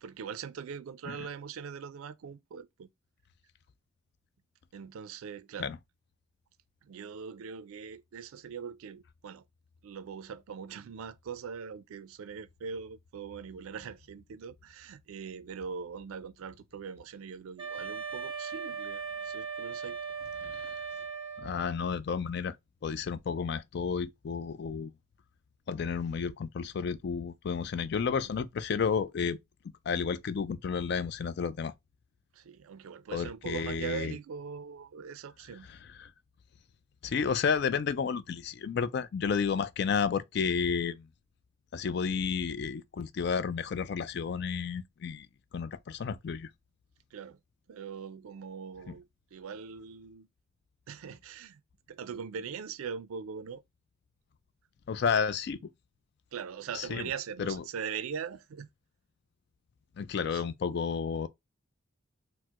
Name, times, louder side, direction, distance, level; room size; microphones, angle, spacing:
voice 1, 0.0-2.9 4.7-5.7 6.8-9.4 9.8-20.0 32.3-35.7 47.1-47.4 47.7-49.1 49.3-50.3 50.9-51.6 51.9-53.6 56.3-58.7 60.2-60.5, right 6 dB, 85° right, 0.4 m, -41 dB
Wind instrument woodwind instrument, 17.6-21.8, right 6 dB, 25° right, 0.7 m, -38 dB
voice 2, 21.4-22.6 22.8-24.9 25.7-29.4 29.9-31.7 33.1-34.2 35.7-36.1 37.0-41.1 41.7-45.3 45.5-46.5 54.9-55.6 56.7-57.1 57.4-57.6 60.0-61.3, left 6 dB, 50° left, 0.3 m, -31 dB
4.3 x 2.0 x 2.3 m
head